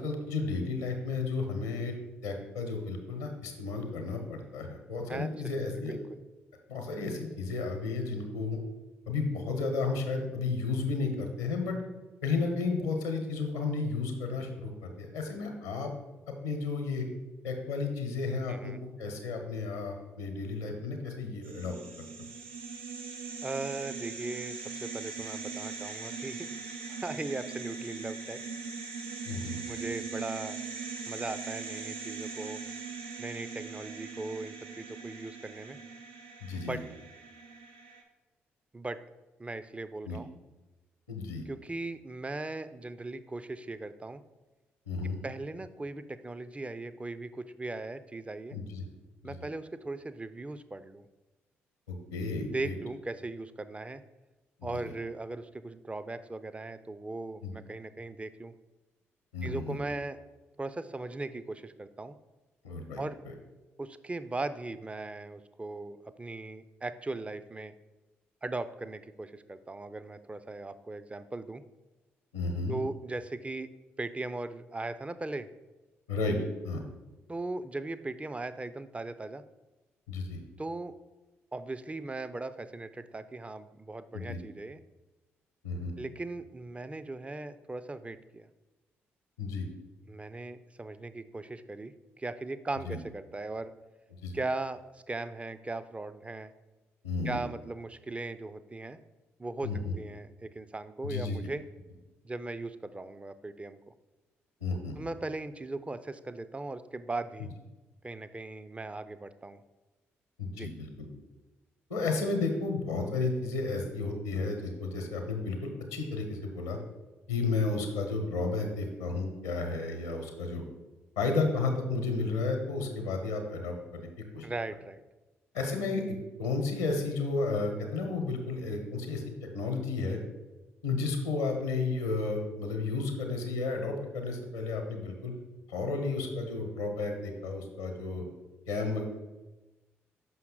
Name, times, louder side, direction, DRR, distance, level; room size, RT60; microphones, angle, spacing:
voice 1, 0.0-1.9 2.2-6.0 6.7-8.6 9.1-11.8 12.2-15.9 16.3-17.1 17.4-21.7 29.2-29.6 36.4-36.8 40.1-40.2 41.1-41.4 44.9-45.2 48.5-48.9 49.2-49.4 51.9-52.8 57.4-57.5 59.3-59.8 62.6-63.0 72.3-72.7 76.1-76.4 76.6-76.8 80.1-80.4 84.1-84.4 85.6-85.9 89.4-89.7 92.9-93.0 94.2-94.4 97.0-97.4 99.6-99.9 101.0-101.4 104.6-105.1 110.4-111.1 111.9-116.8 117.3-120.6 121.2-124.5 125.5-130.2 130.8-135.3 135.7-138.2 138.7-139.1, left 3 dB, 90° left, 4 dB, 0.8 m, -32 dB
voice 2, 5.1-6.2 18.5-18.8 23.4-26.5 26.9-28.4 29.7-30.6 31.1-32.6 33.2-35.8 36.5-36.8 38.7-39.0 39.4-40.3 41.5-44.2 45.2-48.6 49.2-51.1 52.5-54.0 54.6-58.5 59.4-60.2 60.6-62.2 63.0-63.2 63.8-67.7 68.4-71.6 72.7-73.7 74.0-75.5 77.3-79.4 80.6-80.9 81.5-84.8 86.0-88.5 90.1-93.7 94.3-96.5 97.2-99.0 99.4-101.6 102.2-103.9 105.0-107.5 108.0-109.6 110.5-110.7 124.4-125.0, right 2 dB, 20° right, 12 dB, 0.5 m, -38 dB
sound 1, 21.4-38.0, right 5 dB, 85° right, 0.6 m, -41 dB
6.0 x 5.7 x 3.8 m, 1.1 s
hypercardioid pair, 40°, 6 cm